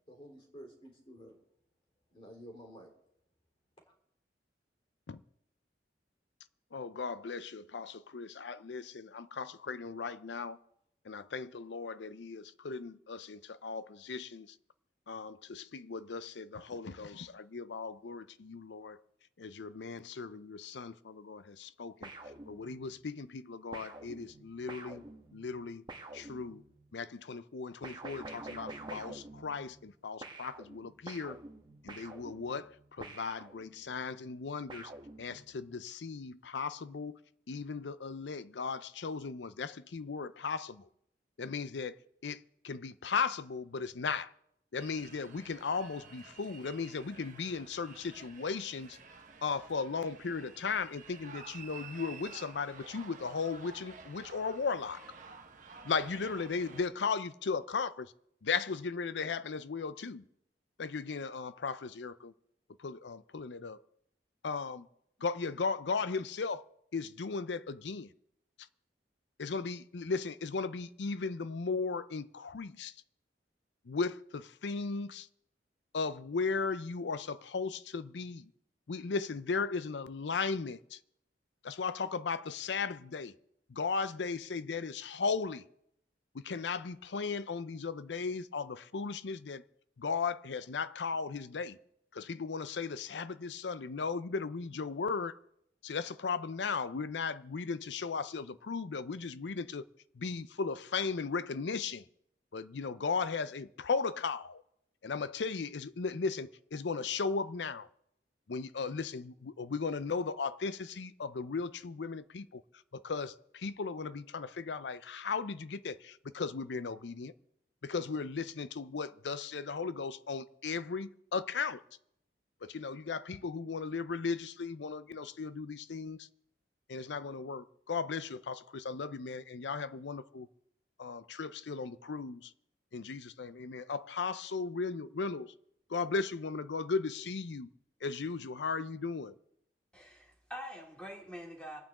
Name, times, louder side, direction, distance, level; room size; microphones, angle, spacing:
voice 1, 0.1-1.4 2.1-2.9, equal, 30° left, 3.2 m, -51 dB
voice 2, 6.7-10.6 11.0-14.6 15.1-19.0 19.4-22.1 22.5-25.0 25.3-25.8 26.1-26.6 26.9-31.4 31.8-34.9 35.2-37.2 37.5-40.9 41.4-42.0 42.2-44.3 44.7-49.0 49.4-55.0 55.8-58.1 58.4-60.2 60.8-62.3 62.8-63.8 64.4-64.9 65.2-66.6 66.9-68.1 69.4-72.9 73.9-75.3 75.9-78.5 78.9-81.0 81.6-83.4 83.7-85.6 86.3-89.6 90.0-91.8 92.1-95.4 95.8-99.8 100.1-102.0 102.5-104.6 105.0-107.9 108.5-112.6 112.9-117.3 117.8-121.8 122.6-126.3 126.9-130.5 131.0-132.5 132.9-135.5 135.9-137.7 138.0-139.3, left 4 dB, 80° left, 0.6 m, -36 dB
sound 1, 22.0-23.0 23.7-26.9 27.8-29.9 30.2-34.0 34.7-35.7, right 2 dB, 25° right, 1.2 m, -48 dB
sound 2, 44.8-56.8, right 5 dB, 45° right, 1.2 m, -52 dB
voice 3, 139.9-141.8, equal, 5° left, 2.4 m, -45 dB
26.0 x 8.9 x 3.7 m
head